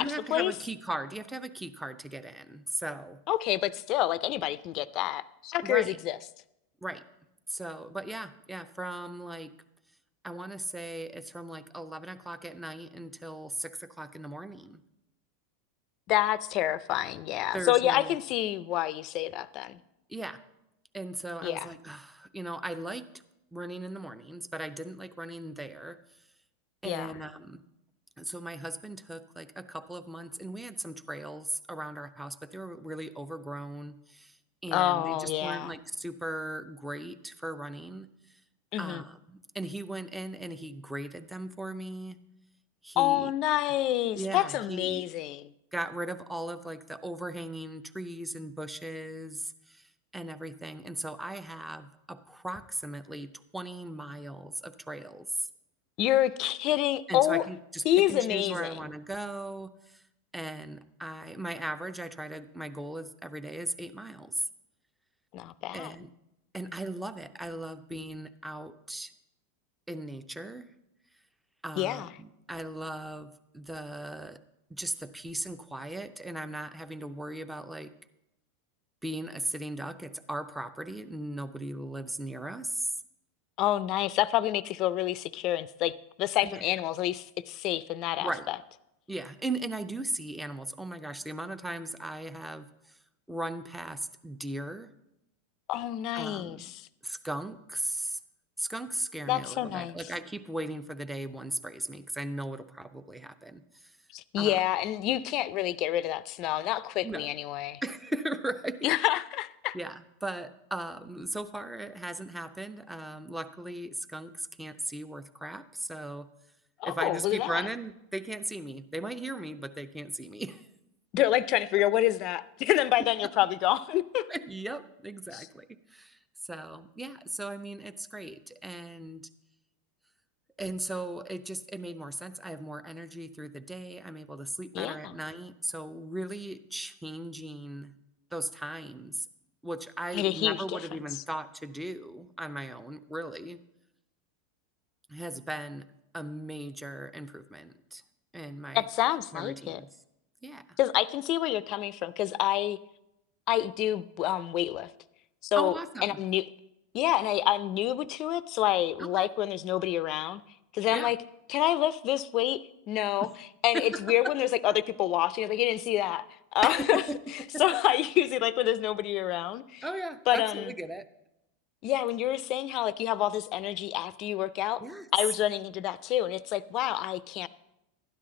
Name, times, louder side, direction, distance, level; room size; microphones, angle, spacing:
voice 1, 0.0-3.2 5.6-6.0 6.8-7.0 7.5-9.5 10.2-14.8 17.5-18.1 20.1-20.4 20.9-23.1 23.5-26.0 26.8-27.6 28.2-38.4 38.8-42.2 42.8-43.3 44.1-45.0 45.7-55.5 57.1-60.0 60.3-64.5 65.7-66.1 66.5-69.1 69.9-70.7 71.6-74.4 74.7-77.9 79.0-82.9 86.4-86.6 88.2-88.5 89.1-93.0 93.3-94.9 96.1-96.7 97.0-98.2 98.6-104.0 104.4-104.6 107.0-107.3 107.8-108.9 109.7-116.3 116.8-120.7 123.2-123.3 124.3-126.2 126.5-129.3 130.6-137.9 138.3-139.3 139.6-143.6 145.1-145.8 146.1-148.0 148.3-148.9 149.3-149.9 150.4-150.8 155.6-156.2 159.0-159.3 160.9-161.1 163.2-163.3 163.7-164.3 166.6-167.2 167.5-167.6 169.8-171.1 174.8-175.1, right 1 dB, 5° right, 0.6 m, -38 dB
voice 2, 3.3-6.2 16.1-19.8 21.4-21.7 26.8-27.1 34.7-35.7 38.7-39.0 43.0-45.5 56.0-57.4 57.9-58.7 65.3-65.9 71.8-72.1 83.6-85.9 86.2-88.5 95.7-96.6 99.3-100.0 104.1-107.8 108.8-109.8 116.8-117.6 121.1-124.2 125.3-125.5 134.7-135.1 140.1-140.6 148.7-149.8 150.8-152.8 153.5-154.9 155.4-155.7 156.0-156.4 156.9-160.4 160.7-161.2 161.5-163.3 163.6-166.3 166.5-167.0 167.6-169.8 170.3-170.7 171.8-174.8 175.1-177.5, left 14 dB, 45° left, 0.4 m, -28 dB
12.5 x 10.0 x 3.8 m
supercardioid pair, 125°, 0 cm